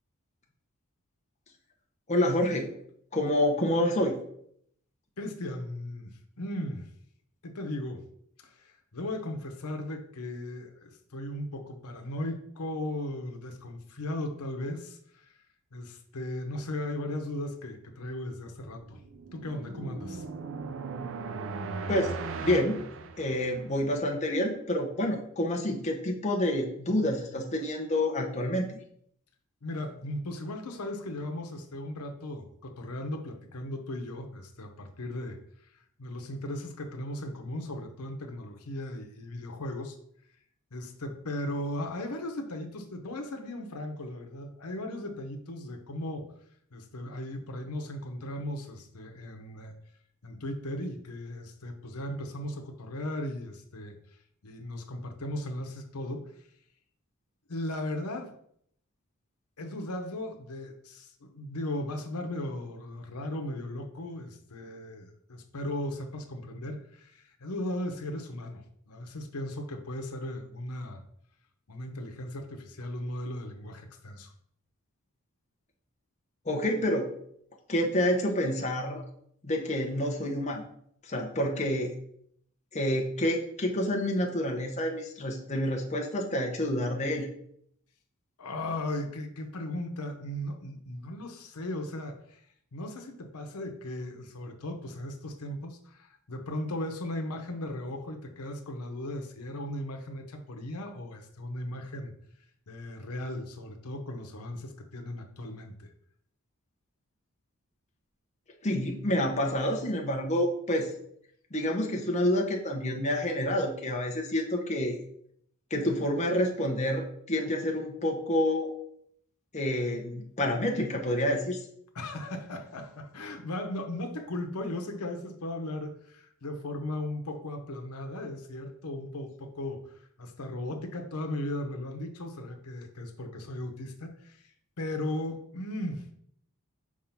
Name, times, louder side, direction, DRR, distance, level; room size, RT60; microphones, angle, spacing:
voice 1, 2.1-2.7 3.1-4.2 21.9-22.8 23.2-28.7 76.5-77.1 77.7-79.0 79.4-80.6 81.0-81.9 82.7-87.3 108.6-110.9 111.5-115.0 115.7-118.7 119.5-121.6, left 1 dB, 30° left, 1 dB, 0.8 m, -28 dB
voice 2, 5.2-6.9 7.4-8.0 8.4-15.3 15.7-19.0 19.3-20.3 29.6-35.7 36.0-40.0 40.7-46.3 46.7-49.7 50.2-54.0 54.4-56.3 57.5-58.3 59.6-71.0 71.7-74.3 88.4-92.4 92.7-102.1 102.7-105.9 121.9-136.1, left 1 dB, 90° left, 4 dB, 0.9 m, -37 dB
sound 1, 18.8-23.8, right 4 dB, 60° right, 0.5 m, -38 dB
5.0 x 3.7 x 5.7 m, 0.68 s
head